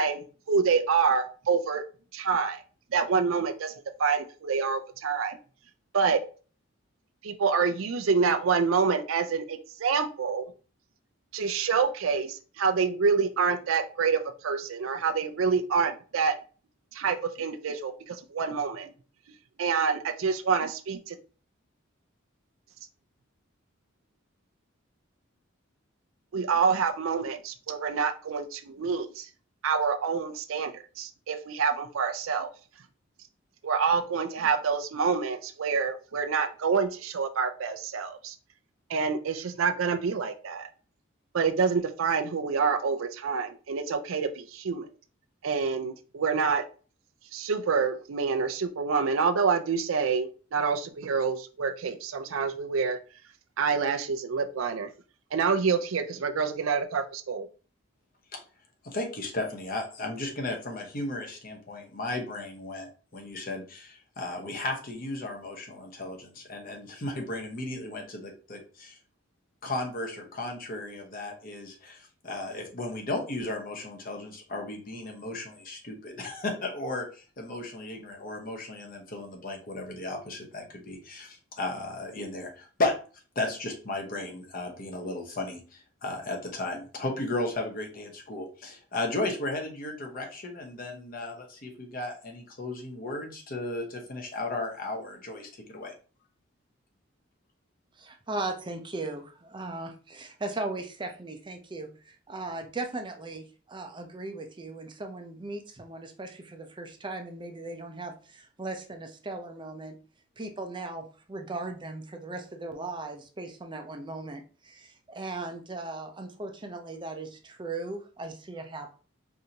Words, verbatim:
who they are over time. That one moment doesn't define who they are over time, but people are using that one moment as an example to showcase how they really aren't that great of a person, or how they really aren't that type of individual because of one moment. And I just want to speak to we all have moments where we're not going to meet our own standards if we have them for ourselves. We're all going to have those moments where we're not going to show up our best selves. And it's just not going to be like that. But it doesn't define who we are over time. And it's okay to be human. And we're not Superman or Superwoman. Although I do say not all superheroes wear capes. Sometimes we wear eyelashes and lip liner. And I'll yield here because my girls are getting out of the car for school. Well, thank you, Stephanie. I, I'm just going to, from a humorous standpoint, my brain went when you said uh, we have to use our emotional intelligence. And then my brain immediately went to the, the converse or contrary of that is, uh, if when we don't use our emotional intelligence, are we being emotionally stupid or emotionally ignorant or emotionally, and then fill in the blank, whatever the opposite that could be uh, in there. But that's just my brain uh, being a little funny Uh, at the time. Hope you girls have a great day at school. Uh, Joyce, we're headed your direction, and then uh, let's see if we've got any closing words to, to finish out our hour. Joyce, take it away. Uh, thank you. Uh, as always, Stephanie, thank you. Uh, definitely uh, agree with you. When someone meets someone, especially for the first time, and maybe they don't have less than a stellar moment, people now regard them for the rest of their lives based on that one moment. And uh, unfortunately, that is true. I see it happen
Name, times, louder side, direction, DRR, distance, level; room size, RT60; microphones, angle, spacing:
voice 1, 0.0-1.8 2.1-2.6 2.9-3.7 4.0-5.4 5.9-6.2 7.2-10.5 11.3-16.4 16.9-18.9 19.6-21.2 26.3-29.3 29.6-32.5 33.6-38.3 38.9-40.7 41.3-44.9 45.4-46.6 47.3-53.0 53.6-54.9 55.3-57.5, right 5 dB, 85° right, 7 dB, 0.5 m, -27 dB
voice 2, 58.8-68.9 69.6-77.1 77.4-82.9 83.3-85.6 86.0-95.9, left 2 dB, 45° left, 2 dB, 0.9 m, -35 dB
voice 3, 98.0-110.0 110.4-118.9, right 2 dB, 25° right, 5 dB, 0.5 m, -38 dB
4.7 x 2.6 x 2.8 m, 0.37 s
head